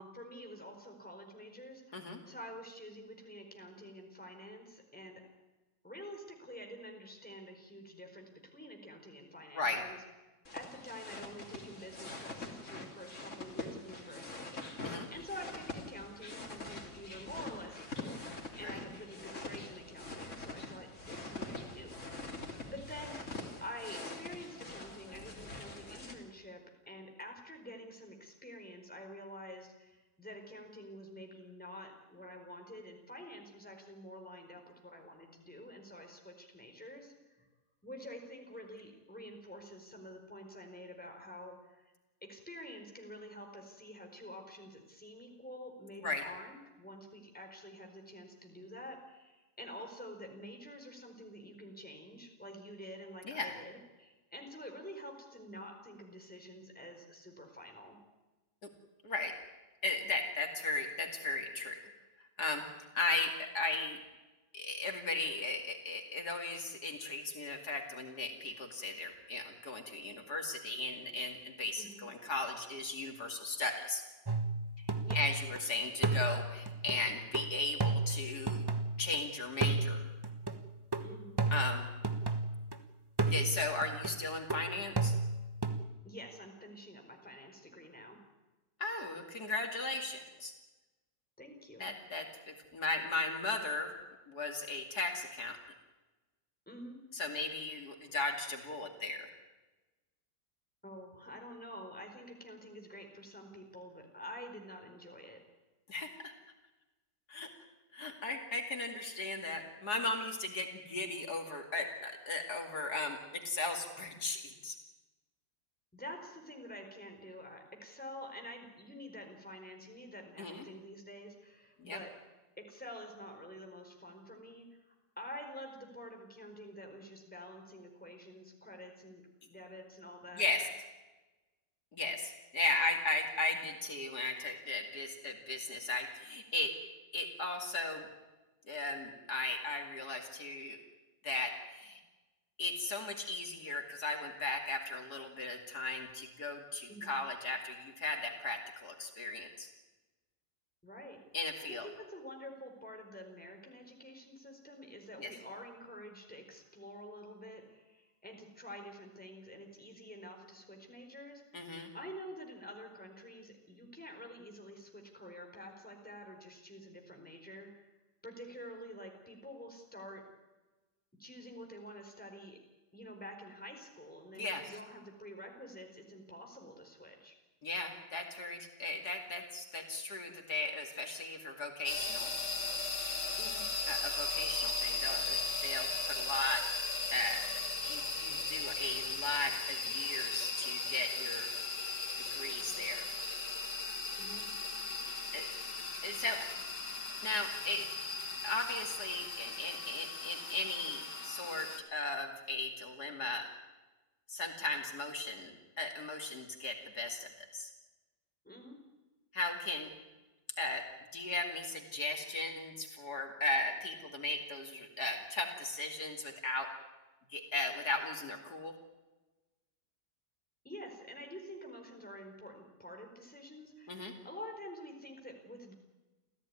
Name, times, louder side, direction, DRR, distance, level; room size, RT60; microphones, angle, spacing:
voice 1, 0.0-5.2 5.8-10.0 10.5-22.4 22.6-23.2 23.6-37.5 37.8-41.9 42.2-58.0 71.8-72.0 75.0-75.2 81.0-81.4 86.0-88.2 91.4-91.9 96.7-97.0 100.8-105.4 115.9-122.1 122.6-129.2 129.5-130.7 146.9-147.2 150.8-151.2 151.6-167.9 168.2-170.2 171.2-172.6 172.9-177.3 183.4-183.6 194.2-194.5 208.4-208.8 220.6-225.7, equal, 5° left, 3 dB, 4.4 m, -49 dB
sound 1, 10.4-26.1, left 2 dB, 45° left, 3.6 m, -44 dB
voice 2, 59.0-59.3 59.8-61.8 62.4-62.6 62.9-64.0 64.5-74.0 75.1-78.6 79.0-80.1 81.5-81.8 83.3-85.1 88.8-90.5 91.8-93.9 94.3-95.6 97.1-99.3 105.9-106.3 107.3-107.5 107.9-114.8 120.4-120.6 121.8-122.0 130.3-130.6 131.9-136.8 137.1-138.1 138.7-140.8 141.2-142.0 142.6-149.7 151.3-151.9 155.2-155.3 161.5-161.9 174.3-174.7 177.6-182.3 183.9-186.6 187.1-191.6 192.3-193.1 195.3-195.5 196.0-196.5 196.9-197.9 198.4-203.5 204.3-207.7 209.3-209.9 210.6-210.8 211.1-216.7 217.3-218.7 223.9-224.1, left 3 dB, 65° left, 3 dB, 3.0 m, -36 dB
sound 2, 74.3-75.6 76.0-79.2 79.6-82.8 83.2-85.8, right 3 dB, 15° right, 1.1 m, -33 dB
sound 3, 181.9-201.8, left 3 dB, 90° left, 3.2 m, -37 dB
28.0 x 15.5 x 9.7 m, 1.2 s
omnidirectional pair, 1.8 m